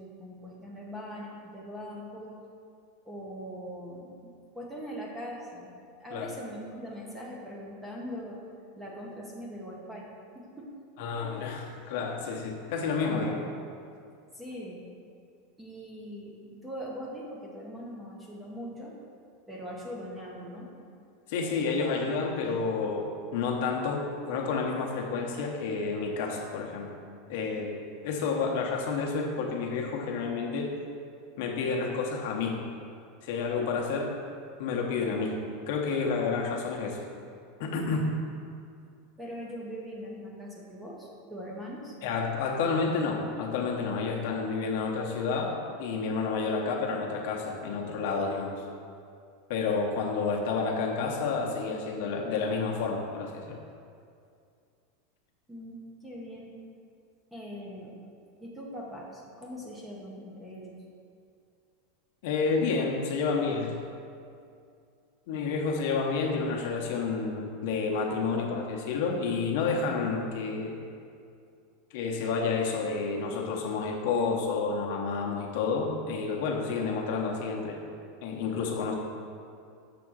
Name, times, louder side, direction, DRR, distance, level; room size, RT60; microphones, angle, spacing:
voice 1, 0.0-2.4 3.1-5.7 6.0-8.4 8.8-10.1 10.3-10.7 13.0-13.5 14.3-14.8 15.6-16.3 16.6-19.0 19.5-20.7 39.2-42.0 55.5-56.5 57.3-57.9 58.4-60.8, equal, 5° right, -3 dB, 0.7 m, -41 dB
voice 2, 11.0-13.4 21.3-26.9 27.3-27.8 28.0-30.7 31.4-32.6 33.2-34.1 34.6-35.4 35.7-37.0 37.6-38.1 42.0-48.5 49.5-53.6 62.2-63.7 65.3-70.8 71.9-77.8 78.2-78.9, left 4 dB, 50° left, 0 dB, 0.8 m, -30 dB
6.9 x 3.6 x 6.2 m, 2.4 s
supercardioid pair, 180°, 0 cm